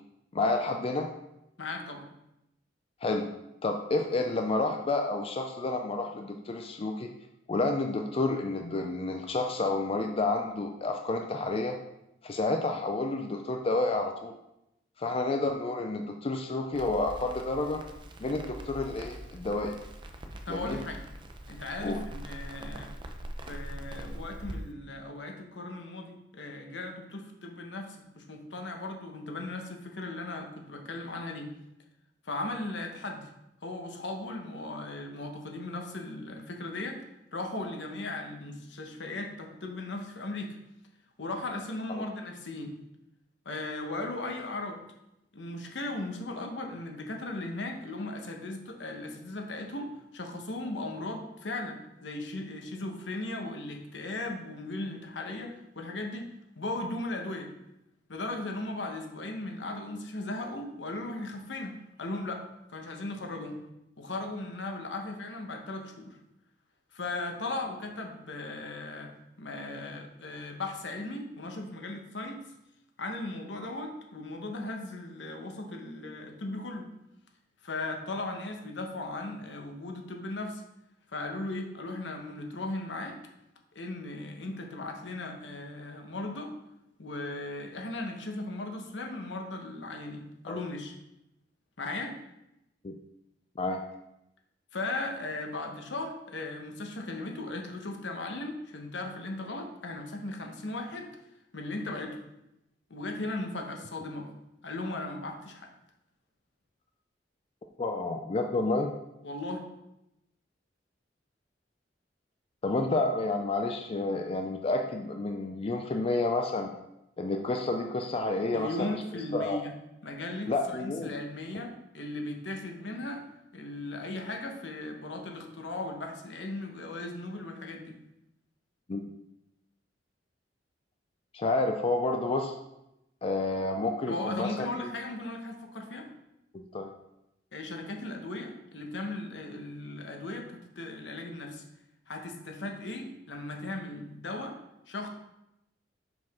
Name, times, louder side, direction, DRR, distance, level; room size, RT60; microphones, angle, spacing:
voice 1, 0.3-1.1 3.0-3.3 3.6-7.1 7.5-11.8 12.2-14.3 15.0-17.8 18.2-19.8 20.5-20.8 21.8-22.0 41.9-42.1 90.5-90.6 92.8-92.9 93.6-93.8 107.8-108.9 112.6-116.7 117.2-119.0 119.3-119.6 120.5-121.1 128.9-129.0 131.3-132.5 133.2-134.5 136.5-136.9, left 2 dB, 30° left, 4 dB, 0.4 m, -30 dB
voice 2, 1.6-2.1 20.5-21.1 21.5-22.9 23.4-31.5 32.2-33.3 33.6-37.0 37.3-40.6 41.2-42.8 43.4-44.8 45.3-56.3 56.6-57.5 58.1-63.6 64.0-66.2 66.9-72.4 73.0-76.9 77.6-80.6 81.1-83.2 83.7-86.5 87.0-90.9 91.8-92.1 94.7-101.1 101.5-102.2 102.9-104.3 104.6-105.7 109.2-109.6 118.5-119.7 120.0-123.3 123.5-127.9 134.1-136.1 137.5-141.6 142.1-144.5 144.9-145.1, left 2 dB, 75° left, 3 dB, 1.0 m, -37 dB
Crackle, 16.7-24.5, right 1 dB, 25° right, 0.6 m, -43 dB
5.8 x 5.0 x 3.6 m, 0.88 s
head